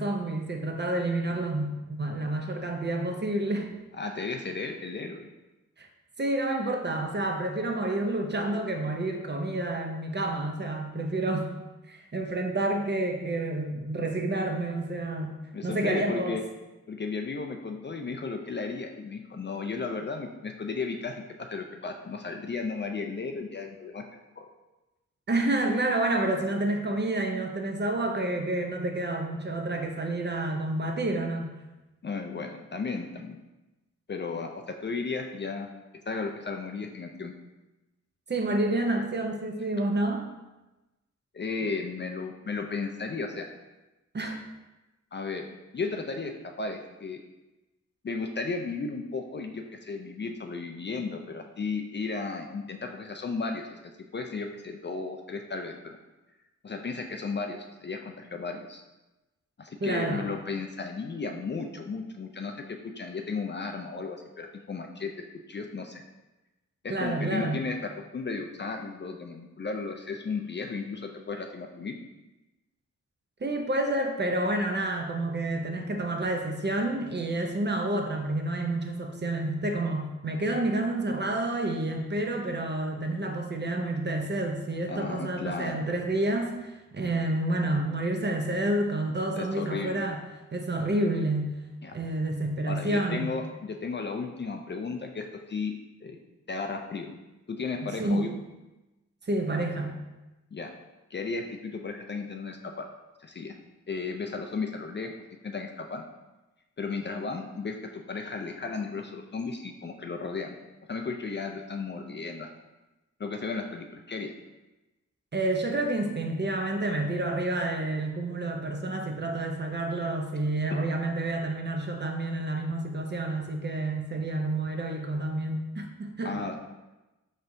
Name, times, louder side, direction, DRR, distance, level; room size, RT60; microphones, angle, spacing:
voice 1, 0.0-3.7 5.8-5.9 6.2-11.5 11.9-15.3 15.6-16.4 25.3-31.5 38.3-40.3 44.1-44.4 59.8-60.4 66.9-67.6 73.4-90.2 90.5-91.5 91.9-93.3 97.8-98.3 99.3-99.9 115.3-126.4, right 2 dB, 35° right, 2 dB, 0.6 m, -29 dB
voice 2, 4.0-5.3 15.5-16.4 16.9-24.0 24.4-24.5 32.0-33.4 34.1-35.7 36.1-37.3 41.3-43.5 45.1-45.5 45.7-47.2 48.0-53.8 54.1-56.0 56.6-58.8 59.6-66.0 66.8-72.0 84.9-85.8 89.3-90.0 91.8-91.9 92.6-95.7 96.0-96.2 96.5-97.1 97.5-98.3 100.5-100.7 101.1-102.9 103.2-103.5 103.9-105.1 105.4-106.0 106.8-110.6 110.9-112.5 113.2-114.3 126.2-126.6, left 4 dB, 35° left, 4 dB, 0.4 m, -34 dB
4.7 x 4.2 x 2.6 m, 1.0 s
wide cardioid pair, 100°, 30 cm